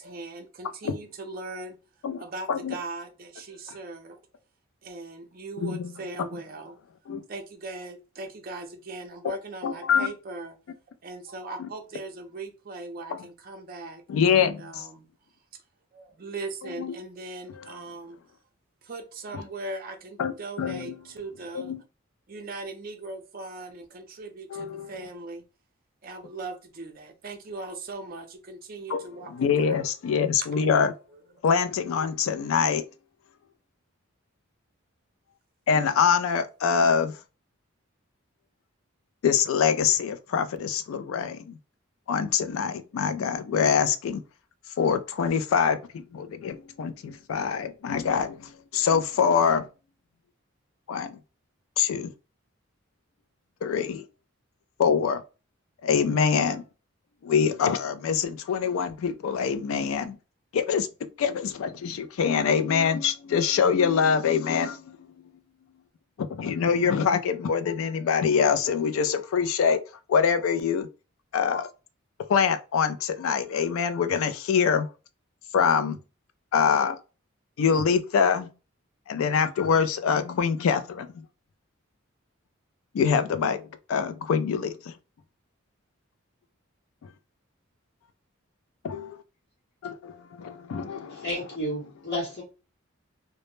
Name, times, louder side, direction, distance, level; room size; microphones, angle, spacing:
voice 1, 0.0-1.8 2.2-4.2 4.8-6.8 7.3-10.6 11.0-14.0 14.3-15.0 15.9-18.2 18.8-21.7 22.3-25.4 26.0-29.8 30.5-30.6, right 2 dB, 45° right, 0.4 m, -39 dB
voice 2, 5.6-5.9 6.2-6.3 7.1-7.2 9.6-10.1 11.6-11.7 13.1-13.3 14.1-14.9 16.6-17.0 17.6-17.7 19.3-19.4 20.2-21.0 21.5-21.8 24.5-24.9 28.9-30.9 31.4-32.8 35.7-37.2 39.2-41.6 42.1-44.2 44.8-49.7 50.9-51.2 51.8-52.1 53.6-54.1 54.8-55.2 55.8-56.6 57.2-60.2 60.5-60.9 61.2-65.3 66.2-69.8 70.1-70.9 71.3-71.7 72.3-74.9 75.5-76.0 76.5-77.0 77.6-78.5 79.1-81.3 82.9-85.0 87.0-87.1 88.8-89.2 89.8-91.3, left 6 dB, 80° left, 0.3 m, -25 dB
voice 3, 90.9-92.4, equal, 50° left, 0.9 m, -32 dB
2.1 x 2.0 x 3.0 m
head